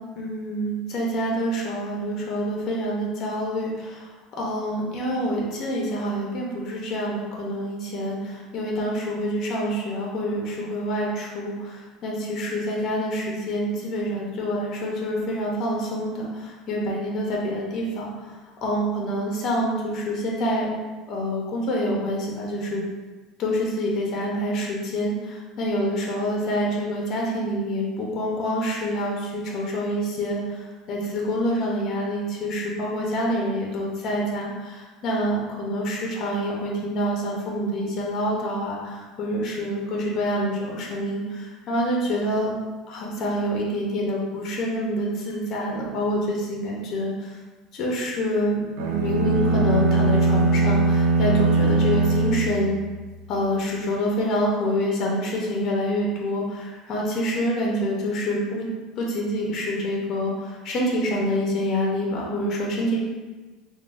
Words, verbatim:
嗯，在家的时候，很多时候都非常的焦虑。嗯，因为我记得以前好像并不是这样的，可能以前因为当时会去上学，或者是会外出，那其实在家的时间基本上对我来说就是非常放松的，因为白天都在别的地方。嗯，可能像就是现在，呃，工作也有关系吧，就是都是自己在家安排时间。那有的时候在这个家庭里面，不光光是要去承受一些来自工作上的压力，其实包括家里人也都在家，那可能时常也会听到像父母的一些唠叨啊，或者是各式各样的这种声音，然后就觉得好像有一点点的不是那么的自在了。包括最近感觉就是，嗯，明明可能躺在床上，但总觉得这个精神呃，始终都非常的活跃，想的事情越来越多。然后其实感觉就是不不仅仅是这个身体上的一些压力吧，或者说身体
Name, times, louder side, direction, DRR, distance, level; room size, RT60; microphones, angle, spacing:
voice 1, 0.2-4.0 4.4-18.1 18.6-20.7 21.1-22.8 23.4-30.4 30.9-42.5 42.9-47.3 47.7-52.8 53.3-58.7 59.0-63.0, equal, 40° left, -2 dB, 0.5 m, -26 dB
sound 1, 48.8-53.1, right 3 dB, 75° right, 0.3 m, -21 dB
3.5 x 2.0 x 2.4 m, 1.3 s
cardioid pair, 170°, 0 cm